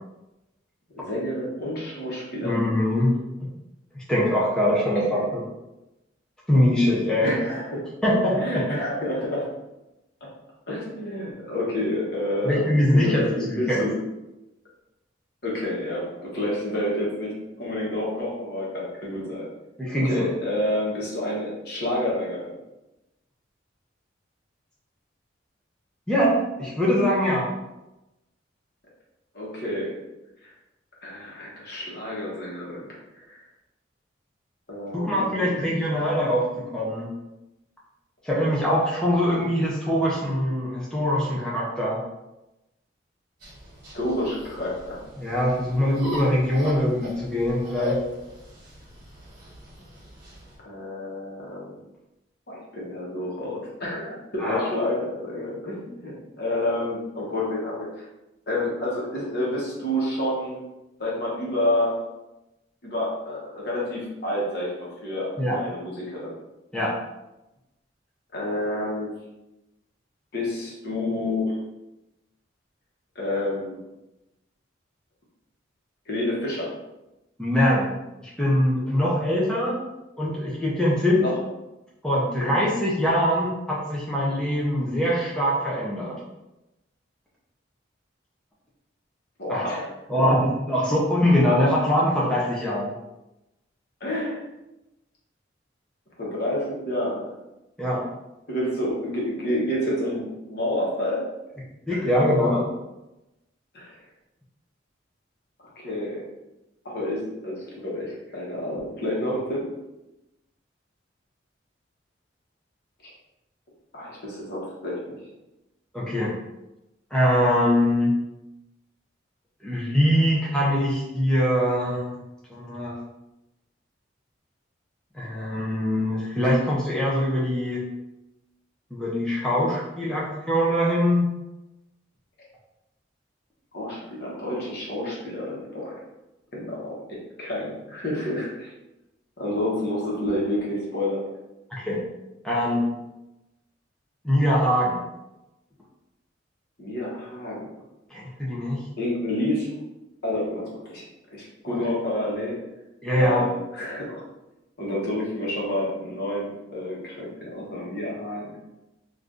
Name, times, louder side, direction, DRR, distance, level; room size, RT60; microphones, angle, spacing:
voice 1, 0.9-2.5 5.0-5.3 7.2-7.8 8.3-9.5 10.7-14.0 15.4-19.5 19.9-22.5 29.3-29.9 30.4-30.5 31.0-33.4 34.7-35.9 39.2-39.4 43.9-45.0 50.6-51.7 52.5-58.0 58.5-60.6 61.0-62.0 62.8-66.3 68.3-69.1 70.3-71.6 73.1-73.8 76.1-76.7 81.1-81.3 89.4-89.9 90.2-90.3 94.0-94.4 96.2-97.3 98.5-101.3 101.9-102.1 103.7-104.0 105.8-106.2 106.8-109.6 113.9-115.2 133.7-136.0 136.5-138.7 139.4-141.2 146.8-147.7 149.0-149.7 150.2-151.0 151.3-152.6 153.2-154.2 154.8-158.5, left 1 dB, 55° left, -4 dB, 1.0 m, -29 dB
voice 2, 2.4-3.1 3.9-5.5 6.5-7.4 8.0-8.6 12.4-13.9 19.8-20.1 26.1-27.5 34.9-36.4 36.7-37.1 38.2-42.0 45.2-48.0 54.4-54.7 65.4-65.6 66.7-67.0 77.4-77.9 78.2-79.8 80.2-81.2 82.0-86.2 89.5-89.7 90.1-92.9 97.8-98.0 101.9-102.6 115.9-116.3 117.1-118.1 119.6-122.2 122.5-122.9 125.1-127.8 128.9-131.3 141.7-142.0 142.4-142.9 144.2-145.0 148.1-148.9 151.7-151.8 153.0-153.5, equal, 5° left, -7 dB, 0.5 m, -23 dB
sound 1, 43.4-50.6, equal, 50° right, 1.0 m, -39 dB
2.6 x 2.5 x 3.4 m, 0.96 s
head